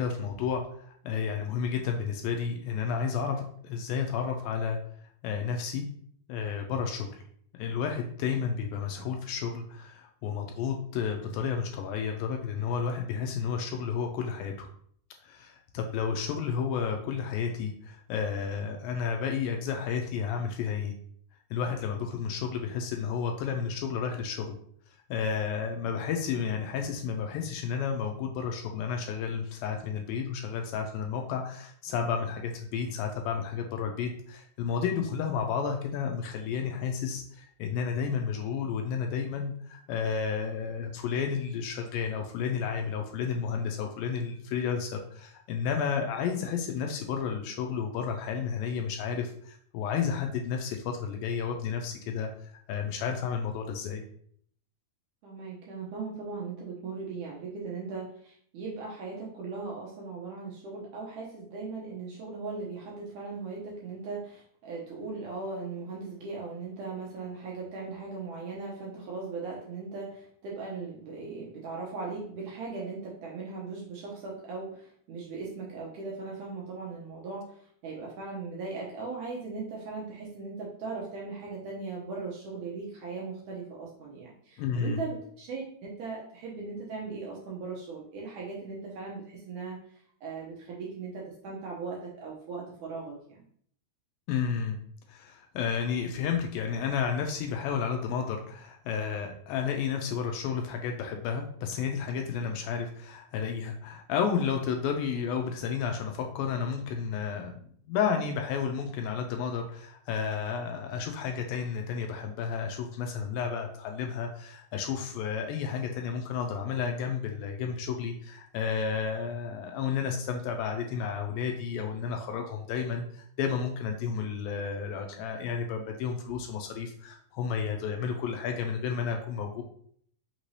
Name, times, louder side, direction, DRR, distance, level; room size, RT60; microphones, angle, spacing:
voice 1, 0.0-4.8 5.2-5.8 6.3-7.2 7.5-14.7 15.2-20.9 21.5-24.6 25.1-52.3 52.7-54.0 84.6-85.0 94.3-94.8 95.1-107.5 107.9-129.6, left 6 dB, 85° left, 3 dB, 2.1 m, -32 dB
voice 2, 55.2-77.5 77.8-89.8 90.2-93.4, right 4 dB, 85° right, -4 dB, 1.8 m, -38 dB
5.7 x 2.7 x 3.1 m, 0.62 s
omnidirectional pair, 4.5 m